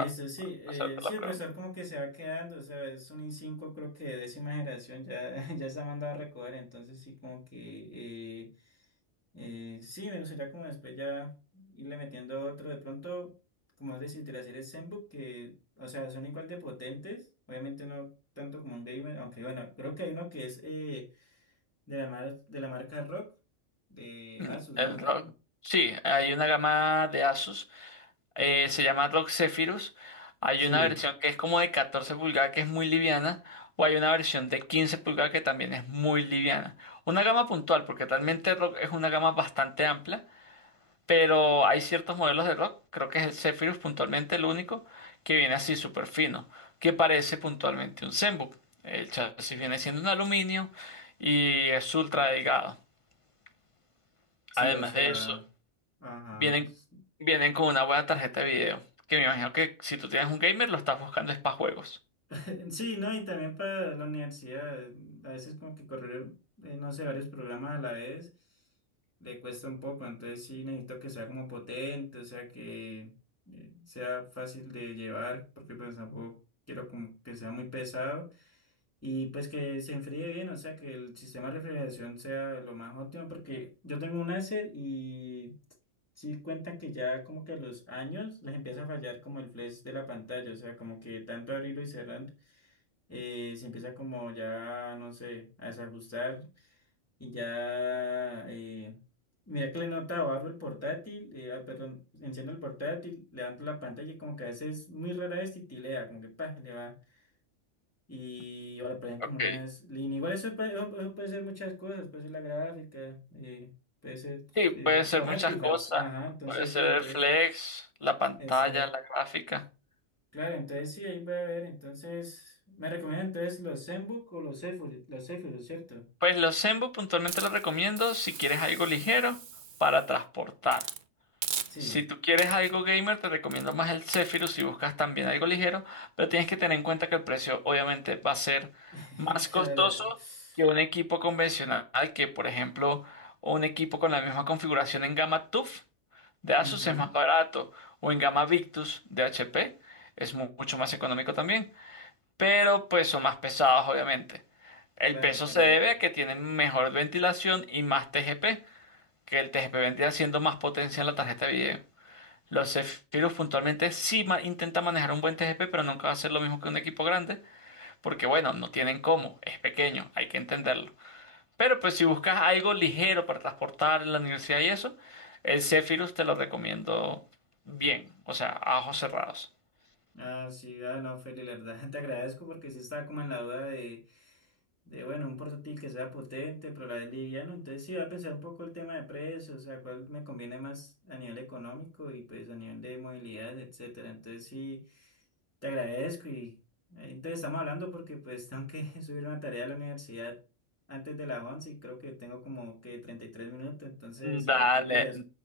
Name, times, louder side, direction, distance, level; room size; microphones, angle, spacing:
voice 1, 0.0-8.5 9.3-13.3 13.8-18.1 18.4-21.3 21.9-23.3 23.9-25.0 30.6-31.0 54.5-55.4 56.0-56.7 62.3-68.3 69.2-73.1 73.5-76.4 76.7-78.6 79.0-85.6 86.2-92.7 93.1-96.5 97.2-99.0 99.5-106.9 108.1-113.7 114.0-114.4 114.7-117.2 118.4-118.8 120.3-126.0 131.7-132.0 138.9-140.6 146.6-147.1 155.1-155.8 180.1-184.5 184.9-195.1 195.6-196.5 196.9-200.4 200.9-205.2, left 1 dB, 10° left, 2.4 m, -38 dB
voice 2, 0.8-1.3 24.4-25.3 25.6-28.1 28.4-40.2 40.5-40.6 41.1-48.5 48.8-52.7 54.6-55.4 56.4-56.7 57.2-58.8 59.1-62.0 109.4-109.6 114.6-116.0 116.5-119.6 126.2-129.4 129.8-130.9 131.8-140.1 140.6-145.8 146.4-152.1 152.4-158.6 159.3-161.8 162.1-177.2 177.7-179.5 204.2-205.2, left 3 dB, 30° left, 0.7 m, -28 dB
Hiss, 127.3-130.2 130.7-131.0 131.4-132.0 132.4-132.8 133.5-133.8 134.1-134.6, right 8 dB, 50° right, 0.7 m, -39 dB
6.9 x 4.8 x 5.8 m
omnidirectional pair, 1.2 m